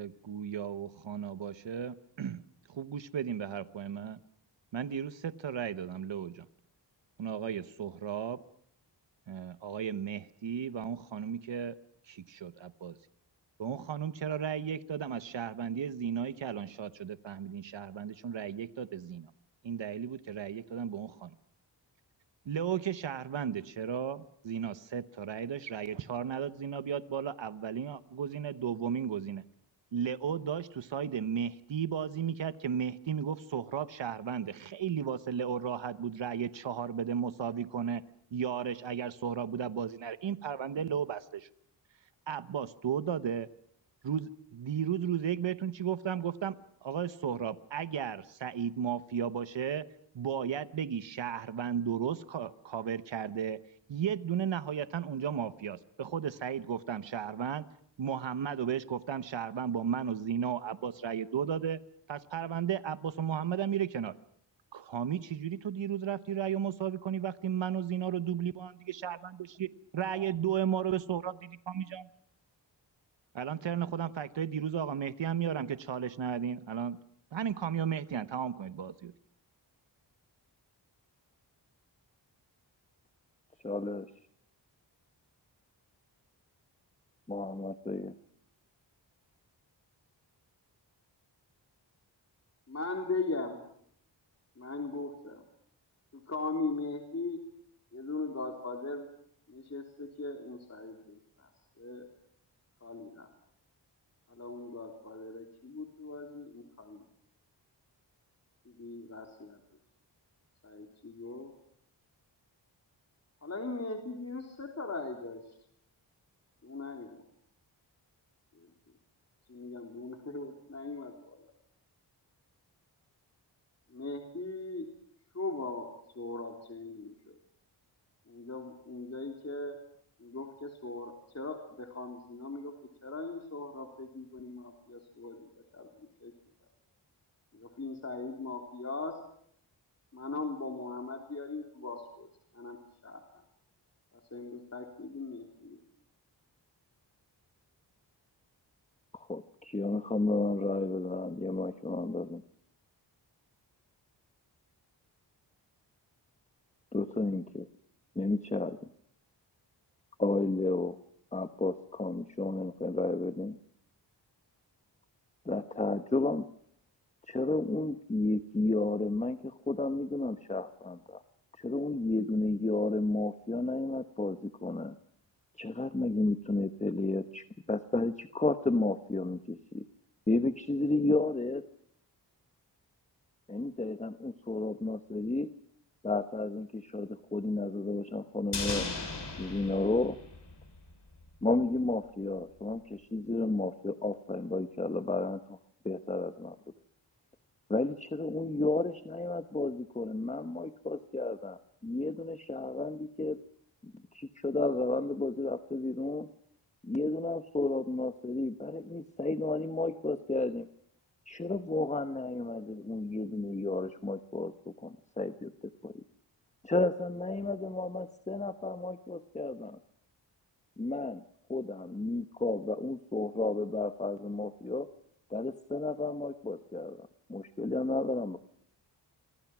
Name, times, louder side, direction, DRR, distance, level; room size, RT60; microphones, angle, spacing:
voice 1, 0.0-2.4 2.7-4.2 4.7-6.5 7.2-8.4 9.3-11.8 12.1-13.0 13.6-19.3 19.6-21.4 22.5-29.4 29.9-38.0 38.3-41.5 42.3-43.5 44.0-49.9 50.1-53.6 53.9-57.7 58.0-61.8 62.1-64.1 64.7-72.1 73.3-77.0 77.3-79.1, right 8 dB, 75° right, 14 dB, 1.0 m, -34 dB
voice 2, 83.6-84.1 87.3-88.1 149.1-152.4 156.9-157.7 158.1-158.8 160.2-161.0 161.3-163.6 165.4-166.4 167.3-171.2 171.6-175.0 175.6-179.8 180.3-181.6 183.5-185.5 186.0-188.9 189.4-190.2 191.4-195.6 195.8-196.6 197.7-203.4 203.8-206.3 206.8-210.7 211.3-214.5 214.8-215.5 215.8-216.0 216.6-219.8 220.8-221.2 221.5-224.9 225.3-228.4, left 2 dB, 15° left, 11 dB, 1.0 m, -32 dB
voice 3, 92.7-93.6 94.6-95.4 96.1-97.4 97.9-99.1 99.5-101.5 101.8-102.1 102.8-103.3 104.3-107.0 108.7-109.6 110.6-111.5 113.4-115.4 116.6-117.2 118.6-118.7 119.5-121.4 123.9-124.9 125.3-127.4 128.3-129.8 130.2-132.7 133.0-135.9 136.2-136.3 137.5-139.2 140.1-142.3 142.5-143.4 144.3-145.8, left 3 dB, 35° left, 3 dB, 3.5 m, -39 dB
sound 1, 188.5-190.9 191.2-191.3, left 3 dB, 70° left, 7.9 m, -37 dB
28.0 x 25.0 x 6.1 m, 0.67 s
wide cardioid pair, 90°, 44 cm